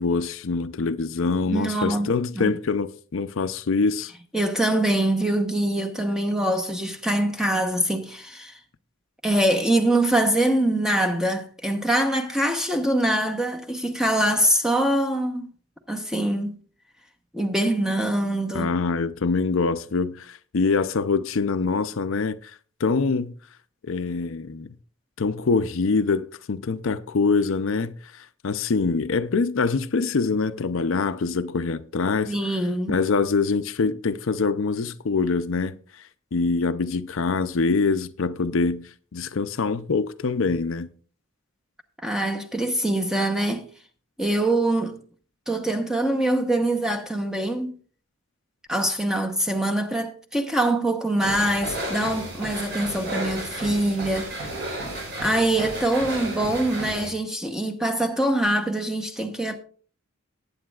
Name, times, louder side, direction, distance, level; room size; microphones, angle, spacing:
voice 1, 0.0-4.1 18.5-23.3 23.8-24.7 25.2-32.3 32.9-35.8 36.3-40.9, left 4 dB, 70° left, 0.5 m, -24 dB
voice 2, 1.5-2.1 2.4-2.5 4.3-8.6 9.2-15.5 15.9-16.6 17.3-18.7 32.3-33.0 42.0-43.6 44.2-45.0 45.5-47.8 48.7-54.3 55.2-59.6, right 1 dB, 5° right, 0.8 m, -24 dB
sound 1, 51.2-57.1, right 1 dB, 50° right, 3.8 m, -33 dB
19.0 x 8.7 x 2.4 m
head